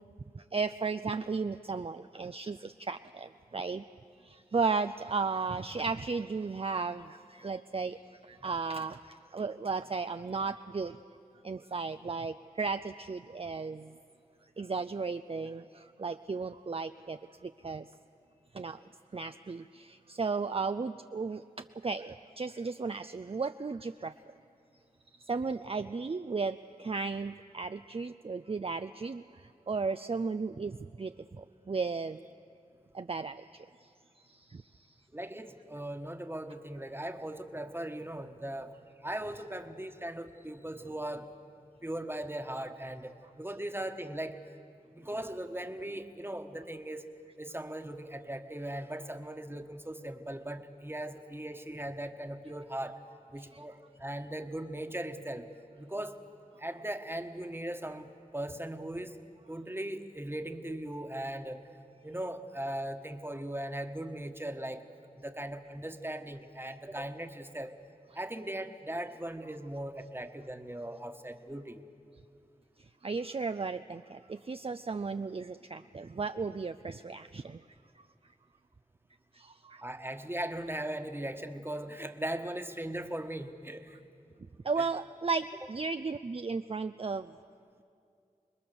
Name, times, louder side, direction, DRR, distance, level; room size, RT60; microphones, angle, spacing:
voice 1, 0.3-3.8 4.2-11.0 11.4-14.0 14.6-17.9 18.5-18.8 19.1-21.4 21.8-24.1 25.2-29.2 29.7-32.2 32.9-33.4 34.3-34.6 73.0-77.6 79.3-79.8 84.6-87.3, right 4 dB, 40° right, 10 dB, 0.5 m, -35 dB
voice 2, 35.1-41.3 41.8-44.4 44.9-47.1 47.4-53.0 53.3-55.5 55.8-56.1 56.6-59.2 59.5-61.6 62.0-64.9 65.1-67.7 68.1-71.8 79.8-84.0 84.8-84.9, right 1 dB, 15° right, 7 dB, 1.4 m, -39 dB
26.5 x 21.0 x 6.9 m, 2.5 s
cardioid pair, 40°, 15 cm